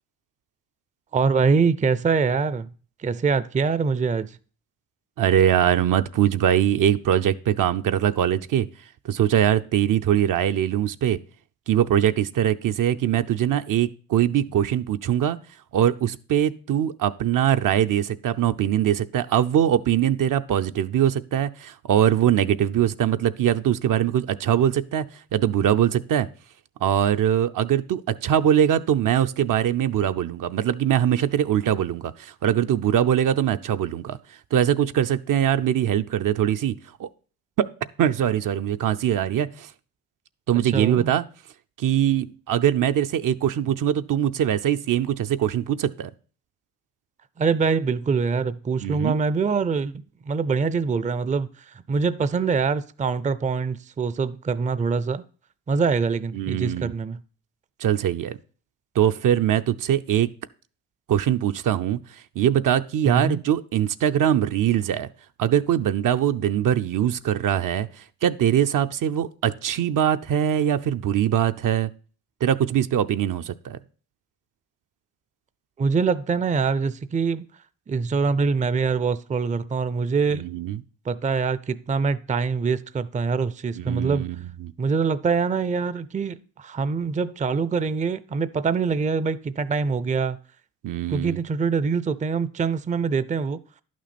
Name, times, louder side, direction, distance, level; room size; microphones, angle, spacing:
voice 1, 1.1-2.7 3.0-4.4 40.7-41.1 47.4-55.2 55.7-57.2 63.0-63.4 75.8-77.5 77.9-80.5 81.1-84.3 84.8-90.4 91.1-93.6, right 5 dB, 20° right, 0.5 m, -24 dB
voice 2, 5.2-8.7 9.0-11.2 11.7-15.4 15.7-25.0 25.3-26.3 26.8-34.2 34.5-36.7 37.0-37.1 37.6-37.7 38.0-39.7 40.5-41.2 41.8-46.1 48.8-49.2 56.3-56.9 57.8-58.4 58.9-60.3 61.1-62.0 62.4-65.1 65.4-71.9 72.4-73.8 80.3-80.8 83.8-84.7 90.8-91.4, right 10 dB, 65° right, 0.7 m, -22 dB
11.0 x 6.2 x 4.2 m
cardioid pair, 95°, 35 cm